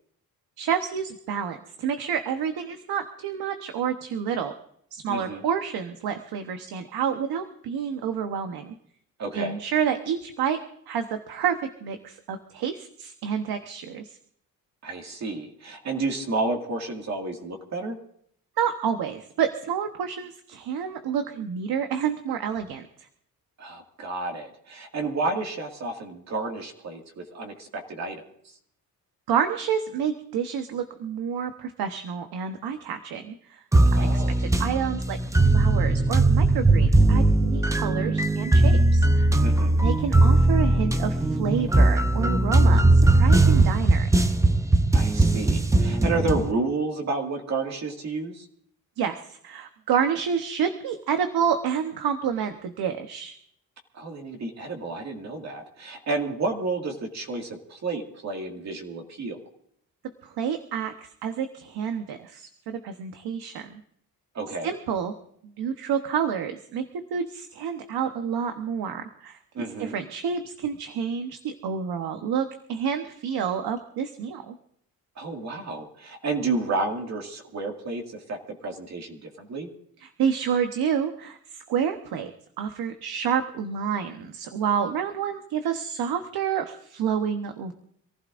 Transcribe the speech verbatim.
Chefs use balance to make sure everything is not too much or too little. Smaller Hmm. portions let flavors stand out without being overwhelming. They Okay. ensure that each bite has the perfect mix of tastes and textures. I see. And do smaller portions always look better? Not always, but smaller portions can look neater and more elegant. Oh, got it. And why do chefs often garnish plates with unexpected items? Garnishes make dishes look more professional and eye catching. Oh. Unexpected items like flowers or microgreens add unique colors and shapes. Hmm. They can offer a hint of flavor or aroma, surprising diners. I see. And are there rules about what garnishes to use? Yes, garnishes should be edible and complement the dish. Oh, they need to be edible. I didn't know that. And what role does the choice of plate play in visual appeal? The plate acts as a canvas for the presentation. Okay. Simple, neutral colors make the food stand out a lot more. These Hmm. different shapes can change the overall look and feel of this meal. Oh, wow. And do round or square plates affect the presentation differently? They sure do. Square plates offer sharp lines, while round ones give a softer, flowing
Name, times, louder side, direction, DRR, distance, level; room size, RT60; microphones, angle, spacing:
voice 1, 0.6-4.5 4.9-8.7 9.3-10.6 10.9-14.2 18.6-22.9 29.3-33.6 33.9-39.3 39.8-44.3 49.0-53.3 60.2-63.8 64.6-65.1 65.6-66.8 67.1-74.5 80.0-82.3 82.6-87.7, right 7 dB, 85° right, 6 dB, 1.2 m, -29 dB
voice 2, 5.1-5.4 9.2-9.6 14.8-18.0 23.6-28.5 34.0-34.4 39.4-39.8 44.9-48.5 53.9-59.4 64.3-64.7 69.5-70.0 75.2-79.7, right 3 dB, 45° right, 2 dB, 2.1 m, -31 dB
sound 1, 33.7-46.5, right 2 dB, 10° right, 0.6 m, -19 dB
27.0 x 15.5 x 2.6 m, 0.67 s
cardioid pair, 145°, 36 cm